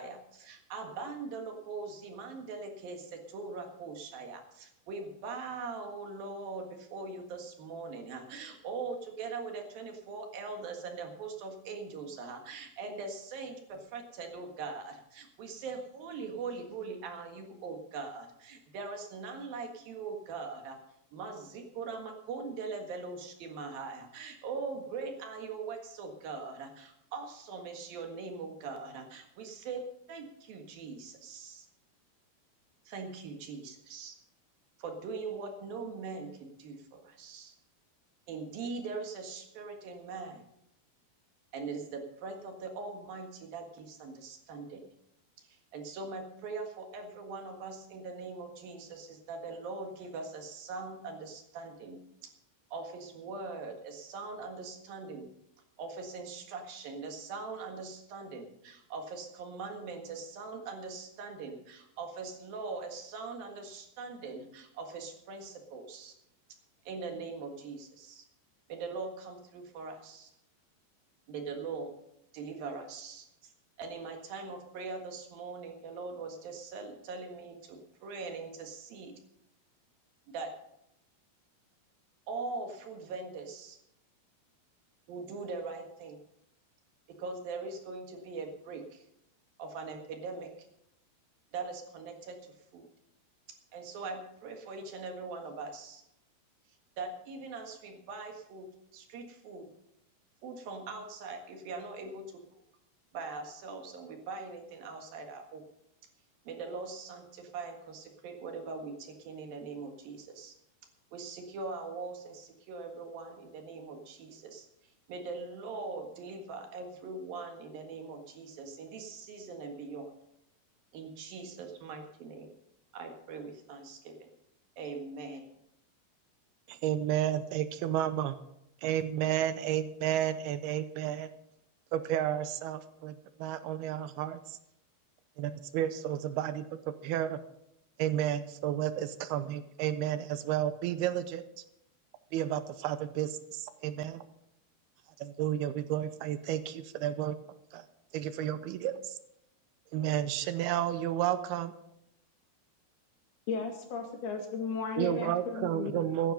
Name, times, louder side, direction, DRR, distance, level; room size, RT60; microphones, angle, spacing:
voice 1, 0.0-20.8 21.1-31.7 32.9-34.2 34.8-37.5 38.3-40.4 41.5-44.8 45.5-52.0 52.7-55.3 55.8-66.1 66.8-68.2 68.7-70.3 71.3-71.9 72.3-73.5 73.8-79.1 80.3-80.5 82.3-83.8 85.1-86.2 87.2-89.0 89.6-90.5 91.5-92.4 92.7-92.9 93.7-96.0 97.0-98.7 98.9-99.7 100.4-102.3 103.1-105.6 106.4-110.5 111.1-114.7 115.1-120.1 120.9-122.5 122.9-124.3 124.8-125.4, right 4 dB, 65° right, 4 dB, 3.4 m, -41 dB
voice 2, 126.7-128.4 128.8-131.3 131.9-134.4 135.4-137.4 138.0-141.4 142.3-144.2 145.2-147.4 147.7-147.8 148.1-148.9 149.9-151.7 155.0-156.3, right 11 dB, 85° right, 12 dB, 2.6 m, -32 dB
voice 3, 153.5-155.9, left 5 dB, 75° left, 3 dB, 4.1 m, -35 dB
15.5 x 10.5 x 5.3 m, 0.78 s
omnidirectional pair, 4.6 m